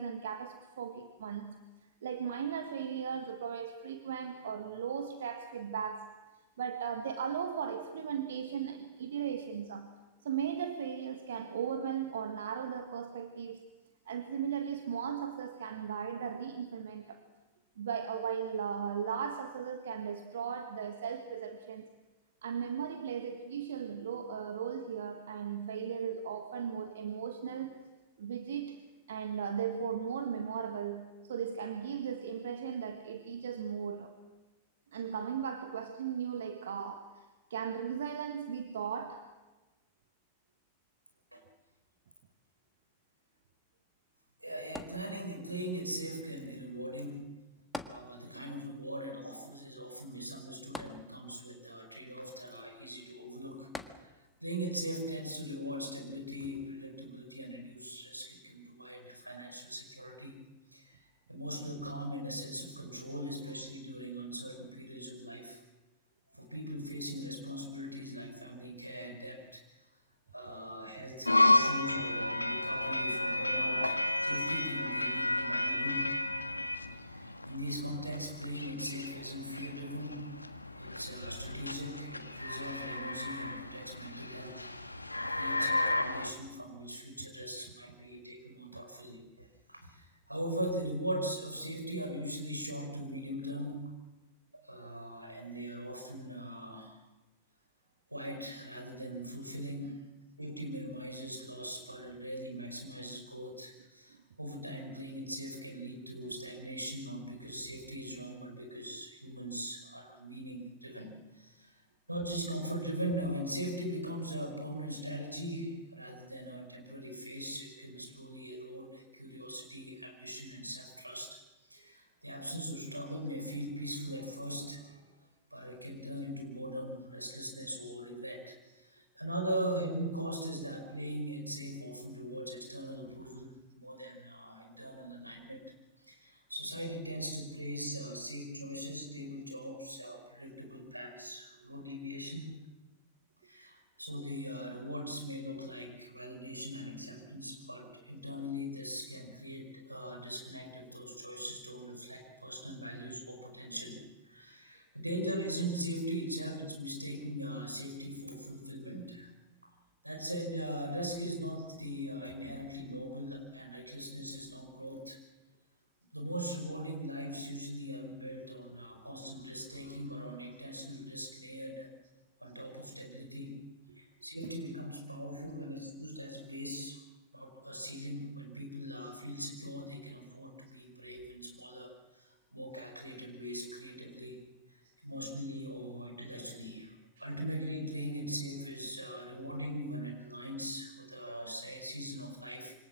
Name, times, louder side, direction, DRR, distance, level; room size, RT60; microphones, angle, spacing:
voice 1, 0.0-1.6 2.0-6.1 6.6-9.9 10.2-13.6 14.1-17.2 17.8-21.9 22.4-27.8 28.2-28.8 29.1-34.1 34.9-37.3 37.5-39.3 88.7-88.8 172.8-173.0 184.9-185.0 187.2-187.3, right 7 dB, 60° right, 7 dB, 1.7 m, -37 dB
voice 2, 44.4-47.3 47.9-54.1 54.4-60.4 60.7-61.0 61.3-65.6 66.3-69.6 70.3-76.2 77.0-80.3 80.8-84.8 85.1-89.5 89.7-93.9 94.6-97.0 98.1-100.1 100.4-111.8 112.1-121.4 121.7-125.0 125.5-135.7 136.1-142.5 143.4-159.3 159.6-159.7 160.0-165.2 166.1-171.9 172.4-173.6 174.0-177.0 177.3-184.4 185.0-186.9 187.2-192.7, equal, 85° right, 4 dB, 5.3 m, -40 dB
sound 1, 44.7-45.6 47.7-48.6 48.9-49.0 50.7-51.6 53.7-54.5 55.1-55.2, left 1 dB, 5° left, 1.7 m, -44 dB
sound 2, 71.3-86.3, left 2 dB, 85° left, 1.5 m, -32 dB
27.0 x 25.5 x 7.4 m, 1.2 s
figure-of-eight pair, 95°, 0 cm